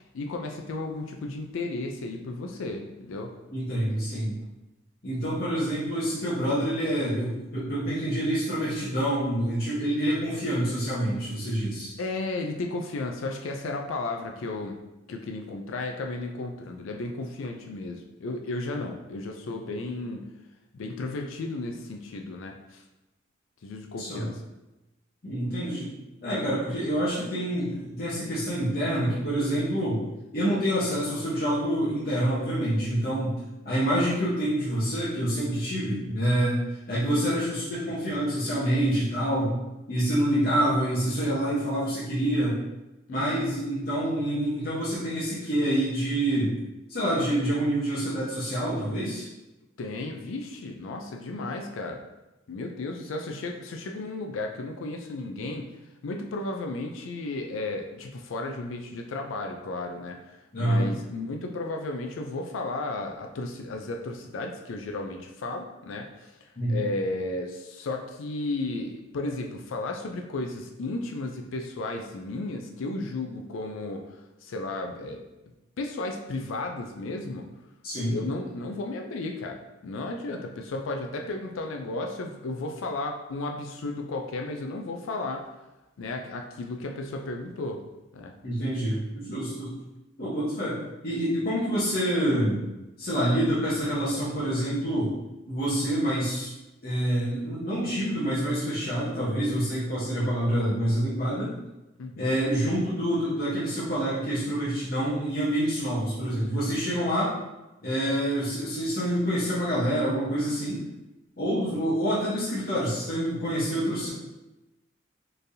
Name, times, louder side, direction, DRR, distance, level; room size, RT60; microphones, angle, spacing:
voice 1, 0.1-3.3 12.0-14.8 15.1-20.2 20.7-22.8 23.6-24.4 43.1-43.5 49.8-52.0 52.5-55.7 56.0-74.0 74.4-75.2 75.8-77.5 78.1-85.5 86.0-87.8 88.1-88.3 102.0-102.3 110.7-110.8 113.9-114.0, left 2 dB, 80° left, 3 dB, 0.4 m, -34 dB
voice 2, 3.5-4.4 5.0-11.9 24.0-24.2 25.2-25.9 26.2-30.0 30.3-33.4 33.6-36.6 36.9-39.6 39.9-42.6 43.1-46.5 46.9-49.3 60.5-60.9 66.6-66.8 77.8-78.2 88.4-89.8 90.2-92.6 93.0-95.1 95.5-96.5 96.8-101.5 102.2-107.3 107.8-110.8 111.4-114.1, right 1 dB, 45° left, -10 dB, 1.0 m, -27 dB
4.3 x 3.3 x 2.6 m, 1.0 s
head